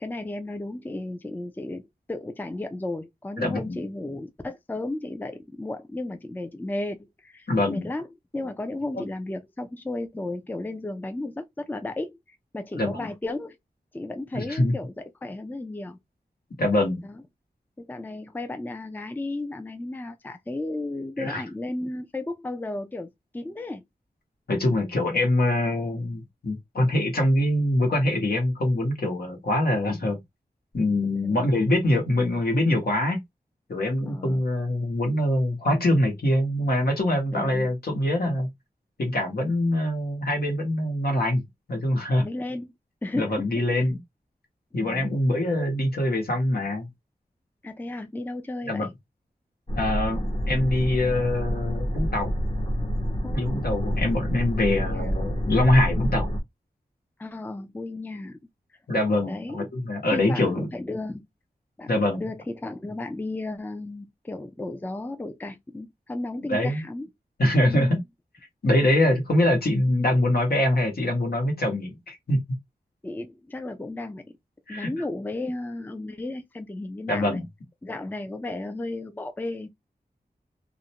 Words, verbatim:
cái này thì em nói đúng, chị chị chị tự trải nghiệm rồi. Có Dạ những hôm vâng. chị ngủ rất sớm, chị dậy muộn nhưng mà chị về chị mệt, mệt Vâng. lắm. Nhưng mà có những hôm chị làm việc xong xuôi rồi kiểu lên giường đánh một giấc rất là đẫy, mà chỉ Dạ có vâng. vài tiếng thôi, chị vẫn thấy kiểu dậy khỏe hơn rất là nhiều. Dạ vâng. Đó. Thế dạo này khoe bạn à, gái đi, dạo này thế nào, chả thấy đưa ảnh lên Facebook bao giờ, kiểu kín thế. Nói chung là kiểu em uh, quan hệ trong cái mối quan hệ thì em không muốn kiểu uh, quá là um, mọi người biết nhiều, mọi người biết nhiều quá ấy. Kiểu em cũng không Ờ, uh, muốn uh, khóa trương này kia, nhưng mà nói chung là dạo này ừ, trộm vía là tình cảm vẫn uh, hai bên vẫn uh, ngon lành, nói chung là mới lên. là vẫn đi lên. Thì bọn em Ừ. cũng mới uh, đi chơi về xong mà. À thế à, đi đâu chơi Dạ vậy? vâng. Ờ, em đi uh, Vũng Tàu, đi Vũng Ồ, Tàu em bọn em về uh, Long Hải Vũng Tàu. ờ, vui nha. Dạ vâng, nói Đấy, chung là ở thi đấy thoảng kiểu cũng phải đưa bạn, dạ vâng. đưa thi thoảng đưa bạn đi ờ, kiểu đổi gió, đổi cảnh, hâm nóng tình Đấy. cảm. đấy đấy là không biết là chị đang muốn nói với em hay là chị đang muốn nói với chồng nhỉ? Chị chắc là cũng đang phải nhắn nhủ với ờ, ông ấy đây, xem tình hình như Dạ nào này. vâng. Dạo này có vẻ hơi bỏ bê.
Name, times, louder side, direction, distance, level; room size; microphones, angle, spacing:
voice 1, 0.0-8.1 8.3-12.2 12.5-13.6 13.9-16.0 17.0-17.2 17.8-23.1 23.3-23.8 31.1-31.5 34.1-34.4 37.3-37.7 42.2-42.7 43.0-43.8 44.7-45.1 47.6-48.9 53.2-53.5 54.7-55.2 57.2-58.4 59.3-59.7 60.1-61.2 61.8-61.9 62.2-67.1 67.7-67.9 68.7-68.8 73.0-74.3 74.7-77.4 77.8-79.7, left 2 dB, 10° left, 0.4 m, -34 dB
voice 2, 3.4-3.8 7.5-7.9 8.9-9.1 12.7-13.1 14.3-14.7 16.6-17.0 21.2-21.4 24.5-30.2 30.7-33.2 33.7-38.5 39.0-41.4 41.7-42.2 43.1-44.0 44.7-46.9 48.7-48.9 49.7-52.4 53.3-56.3 58.9-60.7 61.9-62.2 66.5-66.8 67.4-68.0 68.6-72.4 74.7-74.9 77.1-77.4, left 1 dB, 75° left, 1.0 m, -24 dB
sound 1, 49.7-56.4, equal, 35° left, 0.9 m, -28 dB
2.5 x 2.1 x 2.8 m
wide cardioid pair, 65°, 16 cm